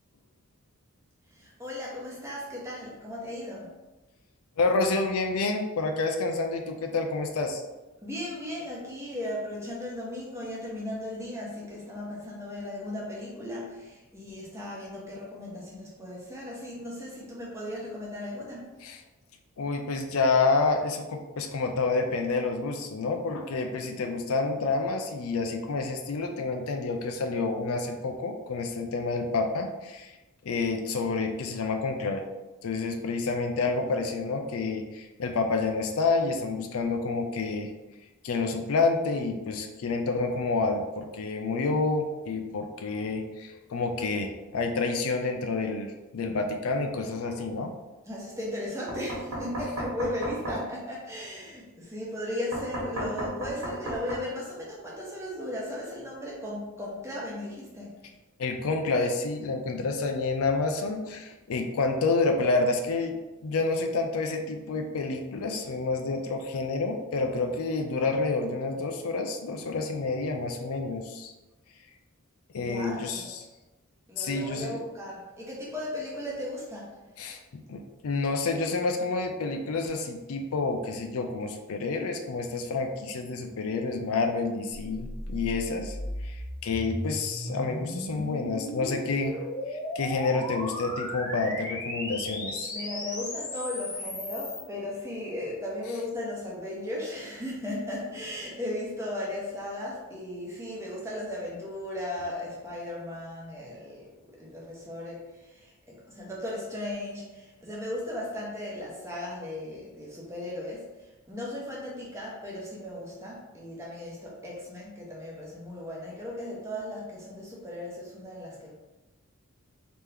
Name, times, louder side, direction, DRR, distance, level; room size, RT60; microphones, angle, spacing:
voice 1, 1.3-3.7 8.0-18.7 48.1-58.0 72.6-73.3 74.1-77.0 92.7-104.1 104.4-118.7, left 1 dB, 10° right, -4 dB, 0.9 m, -36 dB
voice 2, 4.6-7.6 18.8-19.0 19.6-30.1 30.4-32.2 32.6-37.7 38.2-47.8 58.4-63.2 63.4-71.3 72.5-73.5 74.2-74.8 77.2-92.7, left 3 dB, 70° left, 4 dB, 0.4 m, -29 dB
Knock, 48.9-50.6 52.5-54.2, right 1 dB, 80° right, 1.5 m, -33 dB
sound 1, 84.7-94.6, left 1 dB, 15° left, 0.6 m, -36 dB
3.5 x 2.9 x 3.3 m, 1.1 s
head